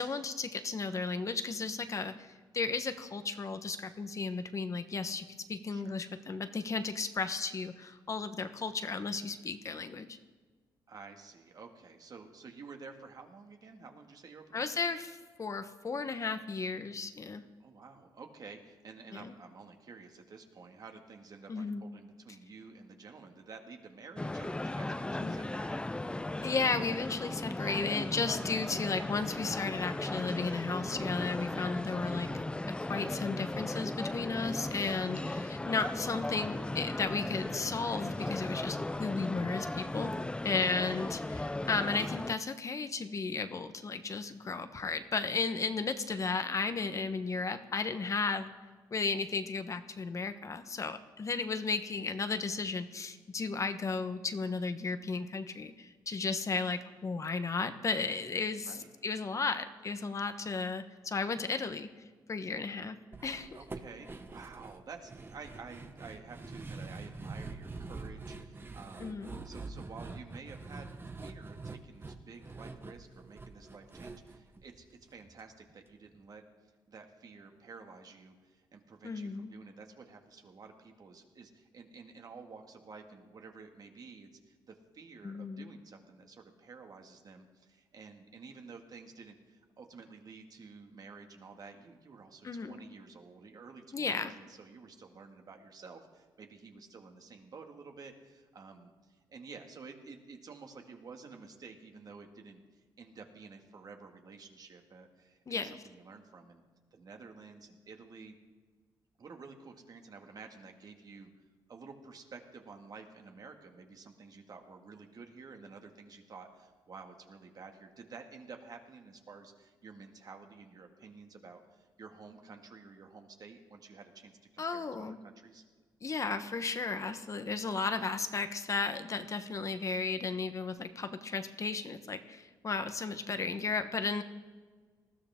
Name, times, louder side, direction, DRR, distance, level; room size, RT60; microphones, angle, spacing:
voice 1, 0.0-10.2 14.5-17.4 19.1-19.3 21.5-21.8 25.2-25.4 26.4-32.3 32.8-40.1 40.4-48.5 48.9-58.8 59.0-61.9 62.3-63.0 63.2-63.5 69.0-69.4 79.0-79.5 85.2-85.7 92.4-92.8 93.9-94.3 105.5-105.8 124.6-125.2 126.0-134.2, left 4 dB, 40° left, 9 dB, 1.1 m, -34 dB
voice 2, 10.9-14.6 17.6-25.8 46.1-46.2 58.7-58.9 63.5-69.2 69.4-70.9 71.2-74.9 75.1-76.4 76.9-106.6 106.9-108.4 109.2-111.3 111.7-125.6, right 4 dB, 50° right, 4 dB, 2.2 m, -51 dB
sound 1, 24.2-42.4, left 2 dB, 10° left, 0.6 m, -37 dB
sound 2, 63.1-75.4 75.7-75.8 76.1-76.2, right 3 dB, 25° right, 1.3 m, -45 dB
19.5 x 13.5 x 3.7 m, 1.4 s
cardioid pair, 70°, 8 cm